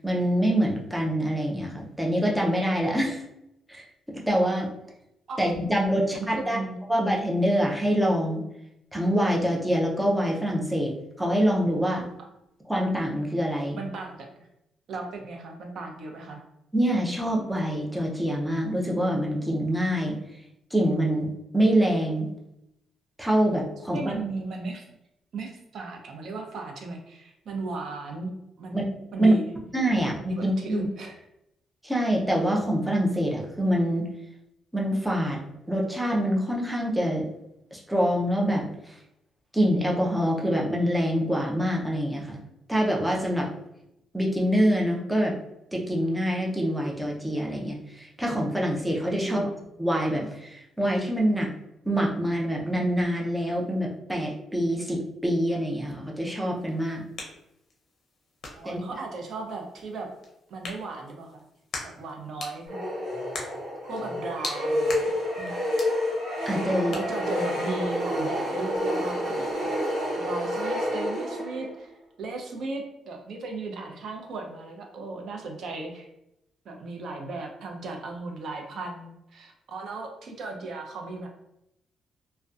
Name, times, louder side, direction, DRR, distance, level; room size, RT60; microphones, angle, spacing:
voice 1, 0.0-3.2 3.7-4.7 5.4-6.6 6.9-8.4 8.9-10.9 11.2-12.0 12.7-13.8 16.7-20.2 20.7-22.3 23.2-24.2 28.7-28.8 29.2-29.3 29.7-30.9 31.8-34.1 34.7-35.4 35.7-37.3 37.7-38.7 39.5-42.3 42.7-43.5 44.1-45.4 45.7-49.4 49.8-51.5 51.9-57.0 58.7-58.8 65.4-65.5 66.5-67.0, equal, 5° right, -2 dB, 0.4 m, -25 dB
voice 2, 5.9-6.7 12.2-12.3 13.8-14.3 14.9-16.4 23.9-24.9 25.3-28.3 28.6-28.8 29.1-29.5 29.9-30.0 30.3-31.2 49.2-49.6 58.6-60.1 60.5-61.4 61.8-62.8 63.9-65.0 66.8-69.7 70.2-71.9 72.2-76.1 76.6-81.3, right 3 dB, 60° right, 2 dB, 0.5 m, -36 dB
sound 1, 56.5-69.8, left 3 dB, 50° left, 0.5 m, -44 dB
sound 2, 62.7-71.8, left 1 dB, 80° right, 0.9 m, -29 dB
2.5 x 2.1 x 2.3 m, 0.84 s
cardioid pair, 145°, 0 cm